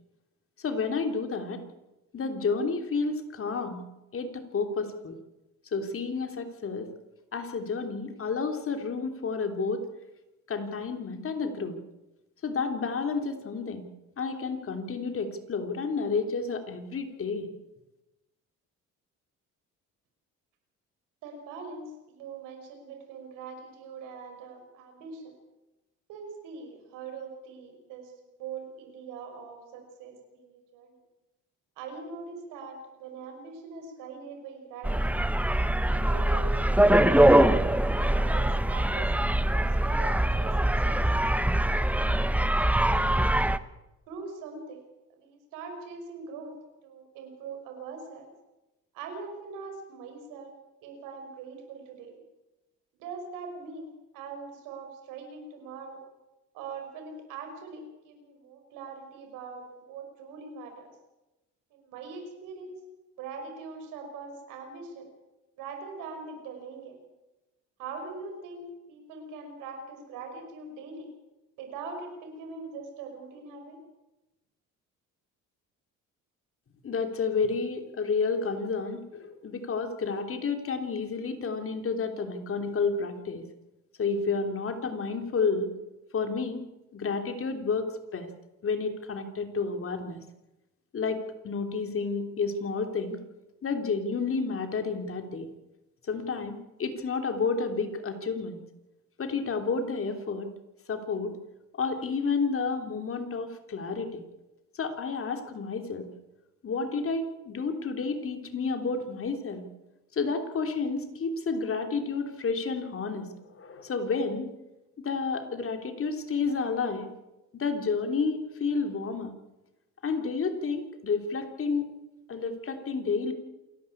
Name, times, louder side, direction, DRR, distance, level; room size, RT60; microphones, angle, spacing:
voice 1, 0.6-1.6 2.1-3.8 4.1-5.2 5.7-6.9 7.3-9.8 10.5-11.8 12.4-13.9 14.2-17.5 76.8-83.5 84.0-85.7 86.1-86.6 86.9-88.3 88.6-90.2 90.9-93.2 93.6-95.5 96.1-98.6 99.2-100.5 100.9-101.3 101.7-104.2 104.7-106.1 106.6-109.6 110.1-114.5 115.0-117.1 117.5-119.3 120.0-121.9 122.3-123.3, left 4 dB, 45° left, 6 dB, 3.3 m, -30 dB
voice 2, 21.2-25.3 26.1-28.1 28.4-31.0 31.8-35.3 35.9-41.3 42.0-42.4 44.1-44.8 45.1-46.6 46.8-48.3 48.9-52.2 53.0-56.0 56.5-60.9 61.7-62.8 63.2-65.1 65.6-67.0 67.8-71.1 71.6-73.8, right 4 dB, 90° right, 5 dB, 5.6 m, -42 dB
sound 1, 34.8-43.6, right 1 dB, 5° right, 1.0 m, -23 dB
27.5 x 11.5 x 8.6 m, 1.0 s
cardioid pair, 90°, 31 cm